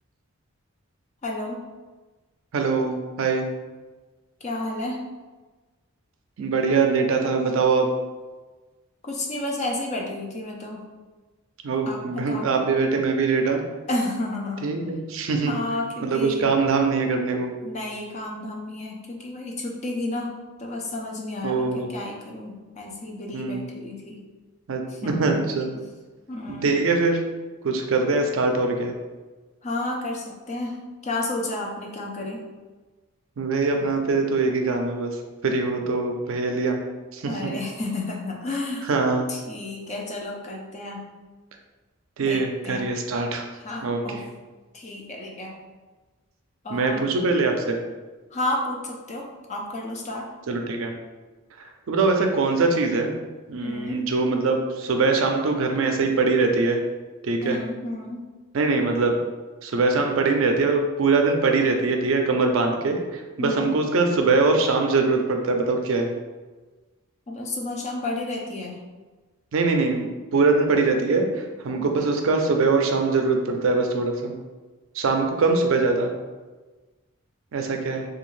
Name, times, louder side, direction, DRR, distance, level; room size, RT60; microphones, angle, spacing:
voice 1, 1.2-1.6 4.4-5.0 9.0-10.8 11.8-12.6 13.9-14.7 15.4-16.5 17.6-24.2 24.9-25.8 26.3-26.8 29.6-32.5 37.2-38.9 39.3-41.1 42.2-42.9 43.6-44.2 44.7-45.6 46.6-47.0 48.3-50.3 53.6-54.0 57.4-58.3 63.4-63.8 67.3-68.8 71.7-72.0, left 2 dB, 30° left, -1 dB, 0.5 m, -31 dB
voice 2, 2.5-3.4 6.4-7.9 11.6-13.6 14.6-15.6 16.0-17.5 21.4-21.9 23.3-23.7 24.7-25.7 26.5-27.2 27.6-28.9 33.4-35.2 35.4-36.8 37.1-37.5 38.9-39.3 42.2-43.4 43.8-44.2 46.7-47.8 50.5-50.9 51.9-53.1 53.5-56.8 57.2-57.6 58.5-59.2 59.6-66.1 69.5-74.3 74.9-76.1 77.5-78.0, right 3 dB, 65° right, 4 dB, 0.4 m, -22 dB
3.4 x 2.3 x 3.1 m, 1.3 s
head